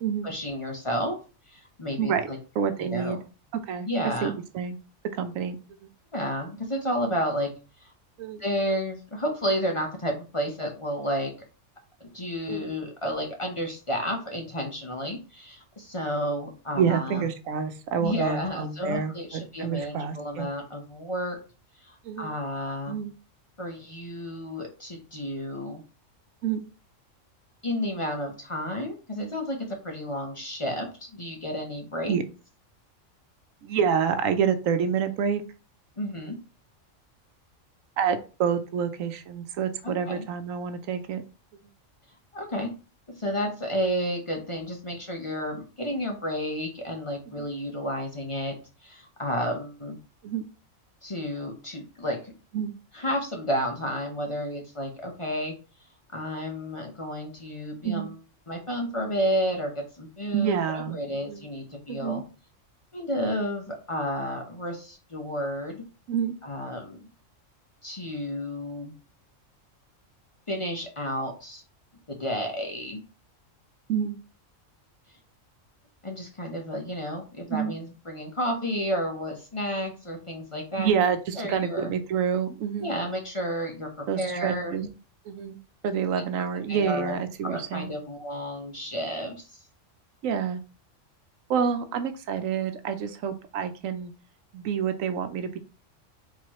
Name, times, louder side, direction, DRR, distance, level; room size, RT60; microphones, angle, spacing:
voice 1, 0.2-1.2 1.5-2.4 2.8-3.2 3.9-4.4 6.1-7.5 7.8-7.9 8.4-11.3 12.1-17.2 18.0-21.4 21.8-23.0 23.6-25.8 27.6-32.2 36.0-36.4 39.8-40.2 42.3-42.7 43.2-48.5 48.8-50.0 51.0-52.3 52.9-55.5 56.1-58.1 58.5-62.2 62.9-65.8 66.4-67.0 67.8-68.9 70.5-71.6 72.1-73.0 76.0-80.9 81.4-81.9 82.8-84.7 86.4-87.2 87.4-89.6, equal, 30° left, 1 dB, 0.8 m, -31 dB
voice 2, 2.0-3.2 3.5-3.9 4.2-4.8 5.1-5.9 8.2-8.4 12.5-12.7 16.7-20.5 22.0-22.3 22.9-23.1 26.4-26.6 32.1-32.2 33.6-35.4 38.0-41.2 47.4-47.5 50.2-50.5 52.5-52.7 57.8-58.1 60.3-61.0 61.3-61.4 61.9-62.2 66.1-66.3 73.9-74.1 77.5-77.7 80.8-82.9 84.1-84.8 85.2-85.6 85.8-87.9 90.2-90.6 91.5-94.1 94.5-95.6, right 7 dB, 90° right, 9 dB, 1.1 m, -28 dB
4.5 x 3.9 x 2.9 m, 0.34 s
omnidirectional pair, 1.3 m